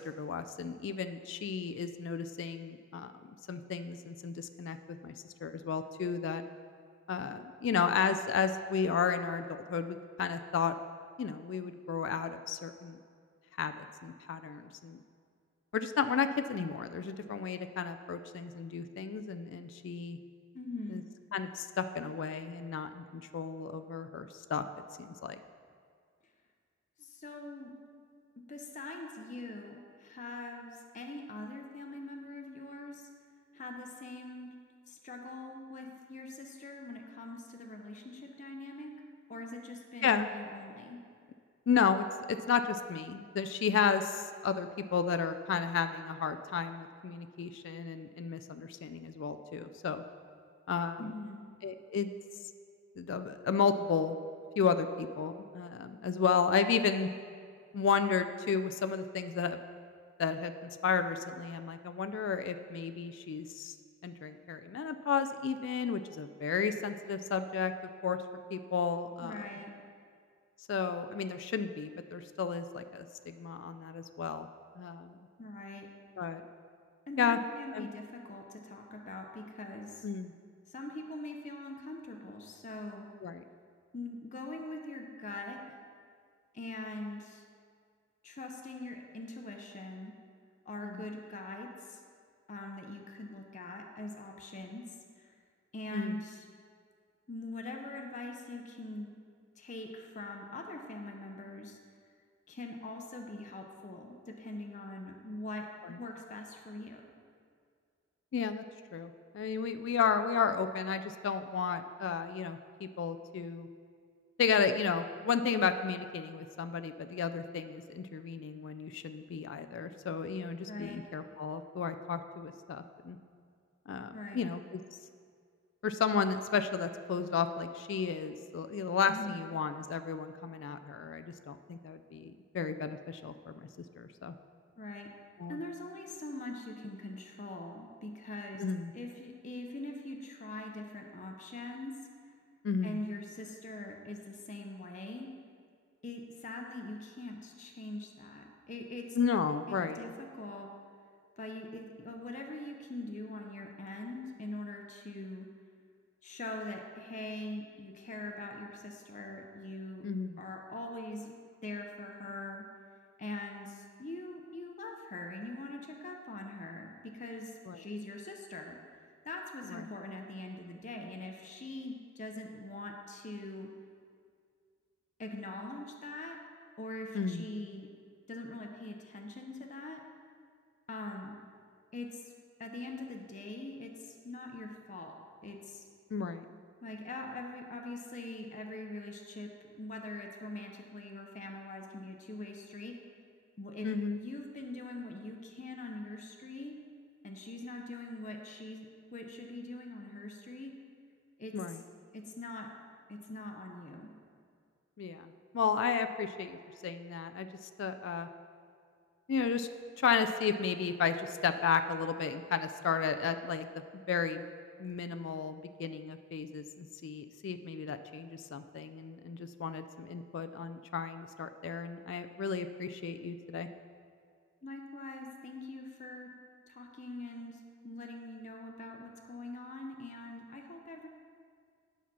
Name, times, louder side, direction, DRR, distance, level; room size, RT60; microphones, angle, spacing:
voice 1, 0.0-3.1 3.5-5.1 5.4-6.4 7.1-10.8 11.2-13.0 13.6-15.0 15.7-20.2 20.9-21.0 21.3-24.6 25.0-25.4 40.0-40.3 41.7-50.0 50.7-51.1 51.6-52.1 53.0-54.2 54.6-57.1 57.7-59.6 60.2-63.7 64.0-67.7 68.0-68.2 68.5-69.4 70.7-74.5 74.8-75.2 76.2-76.4 77.2-77.4 77.7-77.9 80.0-80.3 83.2-83.4 90.8-91.0 95.9-96.2 105.9-106.0 108.3-108.6 108.9-113.7 114.4-123.2 123.9-124.8 125.8-133.6 134.0-134.3 135.4-135.6 138.6-138.9 142.6-143.0 149.2-150.0 160.0-160.4 167.7-167.8 169.7-169.8 177.1-177.4 186.1-186.4 193.8-194.2 201.5-201.8 205.0-206.6 206.8-207.5 207.8-208.3 209.3-209.7 210.0-213.7 214.1-214.4 214.8-223.7, left 6 dB, 70° left, 10 dB, 0.3 m, -33 dB
voice 2, 20.5-21.0 27.0-27.7 28.5-33.1 33.5-34.5 34.9-38.9 39.3-41.0 51.0-51.4 69.2-69.7 75.4-75.9 77.1-80.1 80.7-83.1 83.9-85.6 86.5-87.4 88.2-90.1 90.7-92.0 92.5-94.8 95.2-95.3 95.7-96.5 97.3-99.1 99.6-101.8 102.5-107.0 120.7-121.0 124.1-124.4 129.1-129.4 134.8-135.1 135.5-138.6 138.9-141.9 142.8-145.3 146.0-149.1 149.7-150.7 151.4-155.5 156.2-160.1 160.4-161.4 161.6-162.6 163.2-173.7 175.2-176.4 176.8-177.9 178.3-180.0 180.9-181.4 181.9-182.3 182.6-185.1 185.4-185.8 186.8-193.0 193.6-193.9 194.1-196.7 197.2-200.7 201.4-201.5 202.1-202.7 203.1-204.1 224.6-226.3 226.7-231.1, left 2 dB, 40° left, 3 dB, 0.7 m, -43 dB
8.3 x 5.7 x 6.0 m, 2.1 s
head